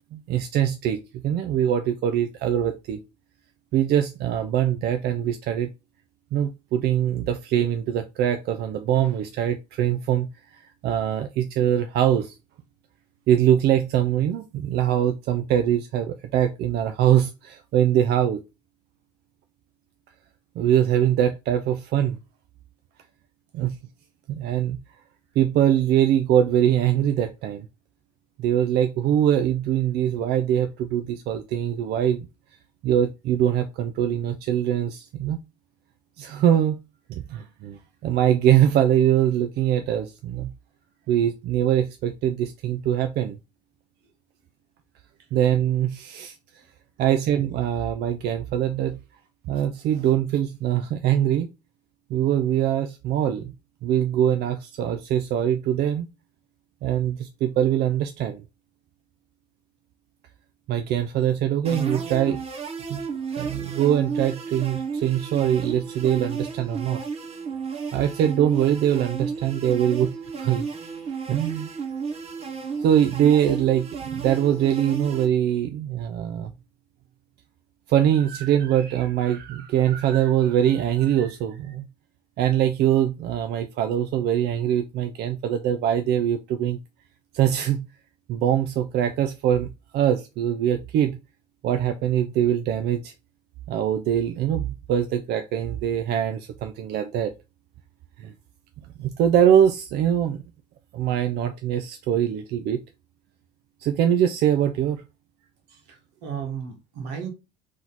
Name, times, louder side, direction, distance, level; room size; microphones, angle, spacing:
voice 1, 0.1-1.0 1.2-3.0 3.7-5.7 6.3-10.3 10.6-12.3 13.3-18.4 20.6-22.2 23.5-23.8 24.3-24.8 25.4-27.7 28.4-32.3 32.8-35.4 36.2-36.8 37.1-40.5 41.1-43.4 45.3-46.6 47.0-49.0 49.5-51.5 52.1-53.5 53.8-56.1 56.8-58.4 60.7-62.4 62.9-63.0 63.3-67.0 67.9-70.7 71.3-71.7 72.8-76.5 77.9-81.8 82.4-86.8 87.3-87.9 88.3-91.2 91.6-93.1 93.7-97.3 98.2-98.3 99.0-100.4 100.9-102.8 103.8-105.0, right 10 dB, 55° right, 0.5 m, -23 dB
sound 1, 61.6-75.3, right 5 dB, 30° right, 1.1 m, -33 dB
voice 2, 105.7-107.3, right 7 dB, 75° right, 1.5 m, -34 dB
3.8 x 3.2 x 4.0 m
hypercardioid pair, 80°, 20 cm